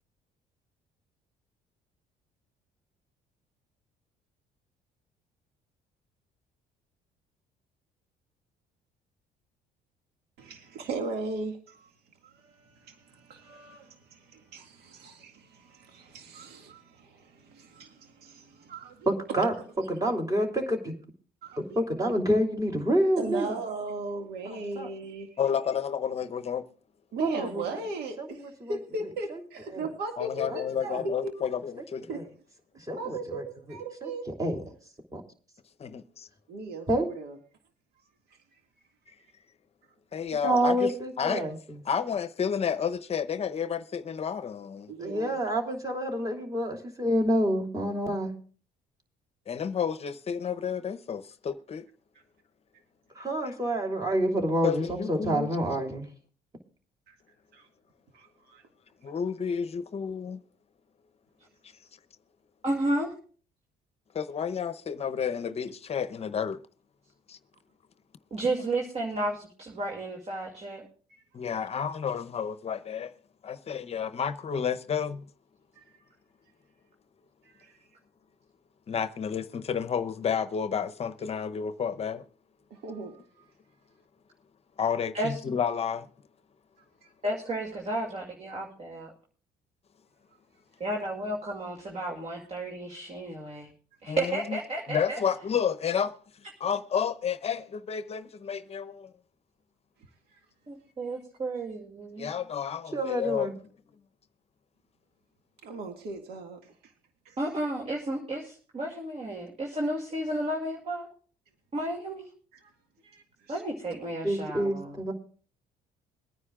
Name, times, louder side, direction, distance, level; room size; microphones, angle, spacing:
voice 1, 10.4-11.9 12.2-19.1 21.4-21.8 23.2-25.3 27.1-31.3 32.1-32.2 33.0-34.2 36.5-37.4 38.5-38.6 44.9-45.4 53.2-53.3 57.1-57.2 57.5-57.7 58.1-58.6 71.1-71.2 75.8-75.9 77.4-77.8 82.7-83.2 105.6-106.7 107.3-107.4 113.0-113.6, right 3 dB, 70° right, 2.0 m, -38 dB
voice 2, 19.0-20.9 21.6-23.5 24.4-24.9 27.2-27.8 28.2-28.8 29.3-29.4 29.7-29.8 30.5-30.6 30.9-31.0 32.1-32.2 32.8-34.1 34.4-34.6 35.1-35.2 36.9-37.1 40.4-41.8 45.0-48.3 53.1-56.1 102.9-103.5 114.2-115.1, right 1 dB, 20° right, 3.2 m, -28 dB
voice 3, 25.4-26.7 30.2-32.1 35.8-36.3 40.1-40.9 41.2-41.5 41.9-44.9 49.5-51.9 54.6-55.6 59.0-60.4 64.1-66.6 67.3-67.4 71.3-73.1 73.4-75.3 78.9-82.2 84.8-86.1 94.1-94.6 94.9-96.2 96.6-99.1 102.2-103.5, left 7 dB, 40° left, 0.8 m, -31 dB
voice 4, 62.6-63.1 68.3-70.9 85.1-85.3 87.2-89.1 90.8-93.7 94.0-95.2 100.7-102.3 107.4-111.1 111.7-112.3 113.5-115.0, right 1 dB, 40° right, 2.4 m, -32 dB
22.5 x 9.8 x 2.4 m
cardioid pair, 110°, 17 cm